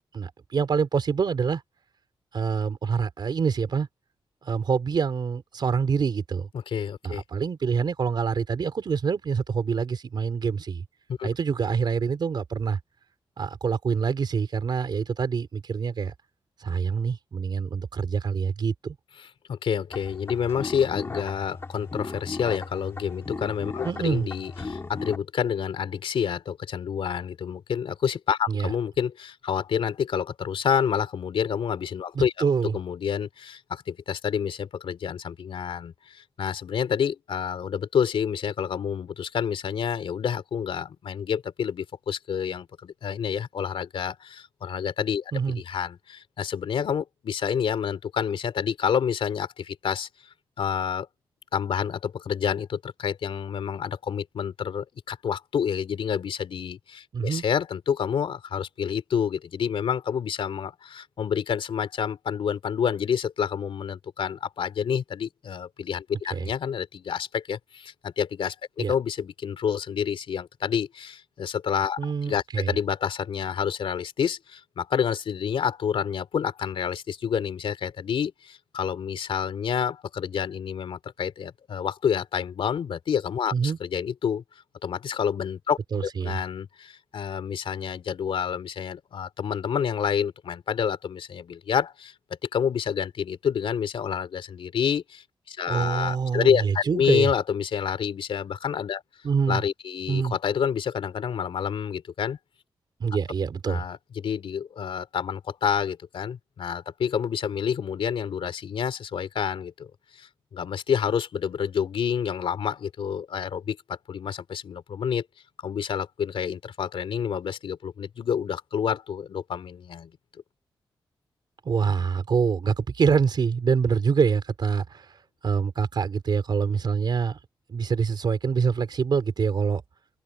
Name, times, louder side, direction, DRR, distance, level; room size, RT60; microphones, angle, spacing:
voice 1, 0.1-1.6 2.3-3.9 4.4-6.5 7.0-10.9 11.2-12.8 13.4-16.1 16.6-19.0 23.8-24.3 28.5-28.7 32.2-32.7 45.3-45.6 57.1-57.4 66.3-66.5 68.8-68.9 72.0-72.7 83.5-83.8 85.9-86.4 95.7-97.3 99.2-99.6 100.1-100.3 103.0-103.8 121.6-127.4 127.7-129.8, right 6 dB, 55° right, 3.6 m, -26 dB
voice 2, 6.5-7.2 11.2-11.3 19.5-32.3 32.7-50.1 50.6-51.1 51.5-72.0 72.3-84.4 84.8-92.1 92.5-99.0 99.5-102.4 103.7-115.2 115.6-120.1, left 7 dB, 90° left, 3.1 m, -28 dB
sound 1, 19.9-25.2, left 3 dB, 30° left, 1.6 m, -36 dB
open air
wide cardioid pair, 155°, 9 cm